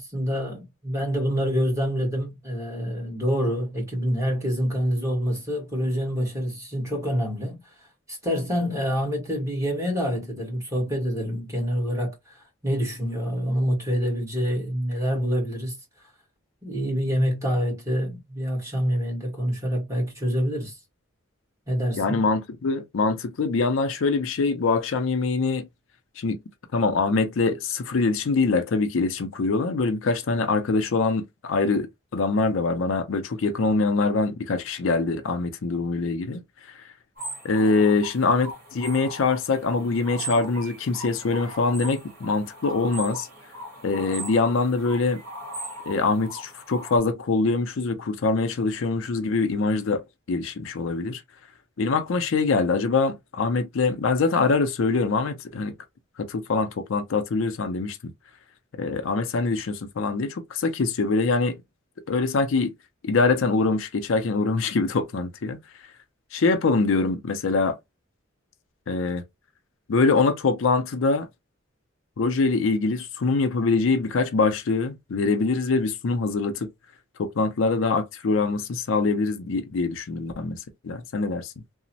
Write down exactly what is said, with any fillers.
Aslında ben de bunları gözlemledim. Ee, doğru. Ekibin herkesin kanalize olması projenin başarısı için çok önemli. İstersen e, Ahmet'i bir yemeğe davet edelim, sohbet edelim. Genel olarak ne düşünüyor, onu motive edebileceği neler bulabiliriz? İyi bir yemek daveti, bir akşam yemeğinde konuşarak belki çözebiliriz. Ne Yani dersin? mantıklı mantıklı. Bir yandan şöyle bir şey, bu akşam yemeğini şimdi tamam, Ahmet'le sıfır iletişim değiller, tabii ki iletişim kuruyorlar. Böyle birkaç tane arkadaşı olan ayrı adamlar da var. Bana böyle çok yakın olmayanlardan birkaç kişi geldi Ahmet'in durumuyla ilgili. Ee, şimdi Ahmet yemeğe çağırsak ama bu yemeğe çağırdığımızı kimseye söyleme falan demek mantıklı olmaz. Ee, bir yandan da böyle e, Ahmet'i çok, çok fazla kolluyormuşuz ve kurtarmaya çalışıyormuşuz gibi bir imaj da gelişmiş olabilir. Benim aklıma şey geldi. Acaba Ahmet'le ben zaten ara ara söylüyorum. Ahmet hani katıl falan, toplantıda hatırlıyorsan demiştim. Ee, Ahmet sen ne düşünüyorsun falan diye çok kısa kesiyor. Böyle yani öyle sanki idareten uğramış, geçerken uğramış gibi toplantıya. Şey yapalım diyorum mesela, e, böyle ona toplantıda projeyle ilgili sunum yapabileceği birkaç başlığı verebiliriz ve bir sunum hazırlatıp toplantılarda daha aktif rol almasını sağlayabiliriz diye, diye düşündüm ben mesela. Sen ne dersin?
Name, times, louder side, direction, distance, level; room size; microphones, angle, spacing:
voice 1, 0.0-7.6 8.1-15.7 16.6-20.8 21.7-22.2, equal, 15° right, 1.3 m, -26 dB
voice 2, 22.0-25.7 26.2-26.4 26.7-36.4 37.4-43.3 43.8-45.2 45.9-51.2 51.8-55.7 56.2-58.0 58.8-61.5 62.1-62.7 63.0-65.6 66.3-67.8 68.9-69.2 69.9-71.3 72.2-76.7 77.2-81.5, left 3 dB, 70° left, 0.5 m, -24 dB
sound 1, 37.2-47.0, right 1 dB, 50° right, 1.4 m, -39 dB
2.9 x 2.0 x 2.7 m
head